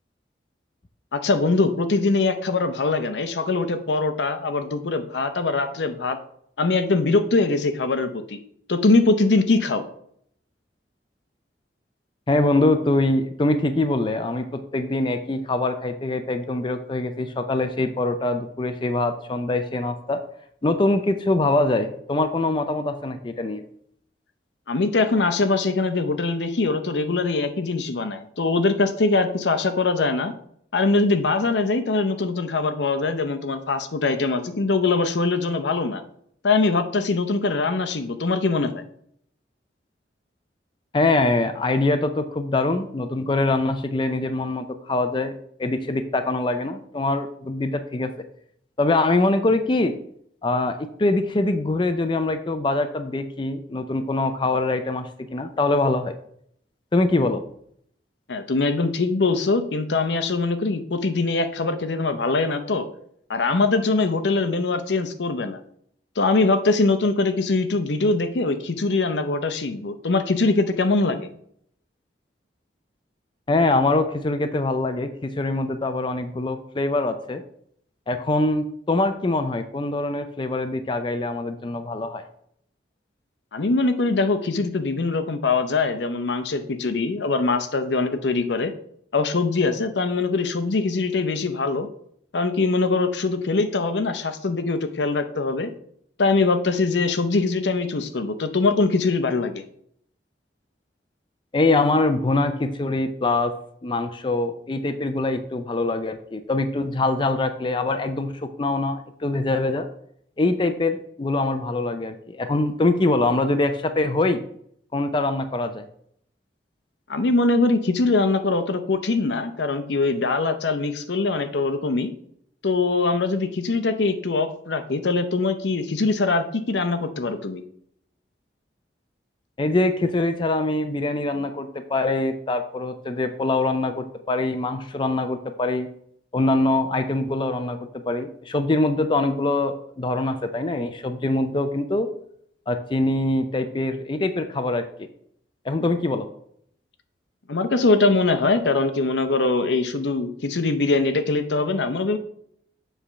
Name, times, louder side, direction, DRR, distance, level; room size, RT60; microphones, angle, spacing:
voice 1, 1.1-6.2 6.6-8.4 8.7-9.8 24.7-30.3 30.7-36.0 36.4-38.8 58.3-62.9 63.3-65.6 66.2-71.3 83.5-88.7 89.1-91.9 92.3-95.7 96.2-99.6 117.1-122.1 122.6-127.6 147.5-152.2, left 3 dB, 80° left, 9 dB, 0.7 m, -22 dB
voice 2, 12.3-20.2 20.6-23.6 40.9-48.1 48.8-50.0 50.4-56.1 56.9-57.4 73.5-77.4 78.1-82.2 101.5-103.5 103.8-109.9 110.4-114.4 114.9-115.8 129.6-135.9 136.3-137.8 138.1-142.1 142.7-144.8 145.7-146.3, left 2 dB, 30° left, 8 dB, 0.4 m, -23 dB
7.3 x 3.3 x 5.6 m, 0.67 s
head